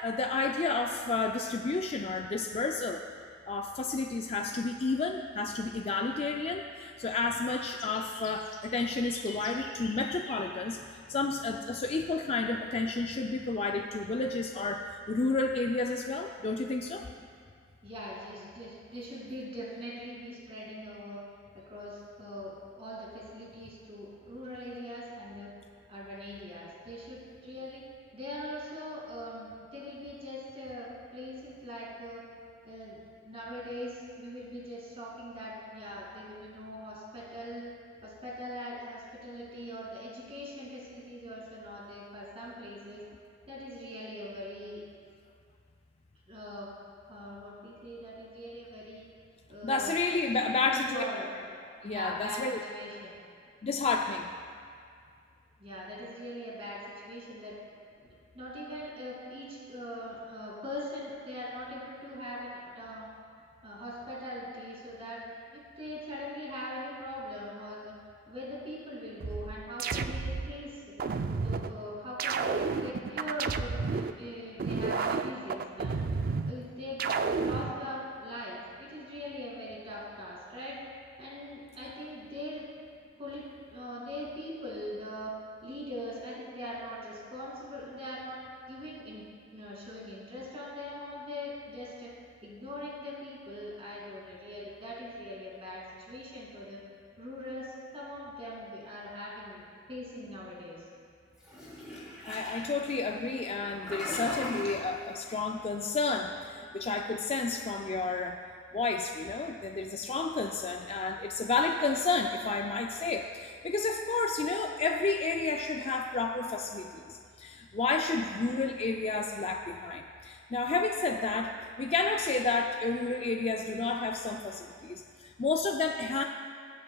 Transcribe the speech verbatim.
Uh, the idea of uh, distribution or dispersal of facilities has to be even, has to be egalitarian. So as much of uh, attention is provided to metropolitans, some uh, so equal kind of attention should be provided to villages or rural areas as well. Don't you think so? Yeah, yes, yes. They should be definitely be spreading over across uh, all the facilities to rural areas and uh, urban areas. They should really. They are also um, they will be just uh, places like uh, uh, nowadays we will be just talking that yeah there will be no hospital hospital hospitality or the education facilities also not there for some places. That is really a very uh, uh, what we say, that is really a very That's uh, really ba- bad situation. withdrawal. Yeah, Yeah, that's bad very situation. disheartening. Yeah, that is really a bad situation that not even uh, each uh, uh, person, they are not able to have an uh, uh, hospitality, so that if they suddenly have any problem, or where the people will go and how can they face the uh, how can they get cure if, if they, they have any disease, and if they lost their life, it is really a very tough task, right? And I think their polit uh, their people, the leaders, I think they are not responsible, they are not giving in, you know, showing interest on them, or they just ignoring the people. I don't know, really, that is really a bad situation for the rurals, some of them we are having facing nowadays. I, I totally agree, and there is certainly a, a strong concern which I could sense from your voice. You know, that there's a strong concern, and it's a valid concern, if I might say. Because, of course, you know, every area should have proper facilities. Why should rural areas lag behind? Now, having said that, we cannot say that uh, rural areas do not have some facilities. Most of them have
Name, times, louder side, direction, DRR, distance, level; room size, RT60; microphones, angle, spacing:
voice 1, 0.0-3.0 3.5-17.0 49.6-51.0 51.8-52.6 53.6-54.3 102.3-108.4 108.7-126.2, left 3 dB, 30° left, 3 dB, 0.3 m, -31 dB
sound 1, 7.5-11.7 11.9-12.3 12.7-12.8 14.1-14.2 14.6-14.7 15.8-15.9 16.6-16.7, left 5 dB, 75° left, 1.4 m, -46 dB
voice 2, 17.8-21.2 21.5-25.5 25.9-27.8 28.1-32.2 32.6-33.0 33.2-37.6 38.0-43.0 43.5-44.8 46.3-46.7 47.1-49.0 49.5-50.0 50.4-51.3 51.8-53.1 55.6-57.5 58.0-63.1 63.6-65.2 65.5-67.9 68.3-71.0 71.4-76.0 76.4-77.1 77.4-80.8 81.2-82.7 83.2-85.3 85.6-89.2 89.5-92.1 92.4-96.8 97.2-100.8, left 1 dB, 30° right, -5 dB, 2.4 m, -41 dB
sound 2, 69.2-70.5 71.0-71.7 72.2-74.1 74.6-76.5 77.0-77.7, right 4 dB, 50° right, 0.3 m, -31 dB
Toilet flush, 101.4-104.9, left 1 dB, 5° right, 2.8 m, -39 dB
20.0 x 7.6 x 2.3 m, 2.3 s
head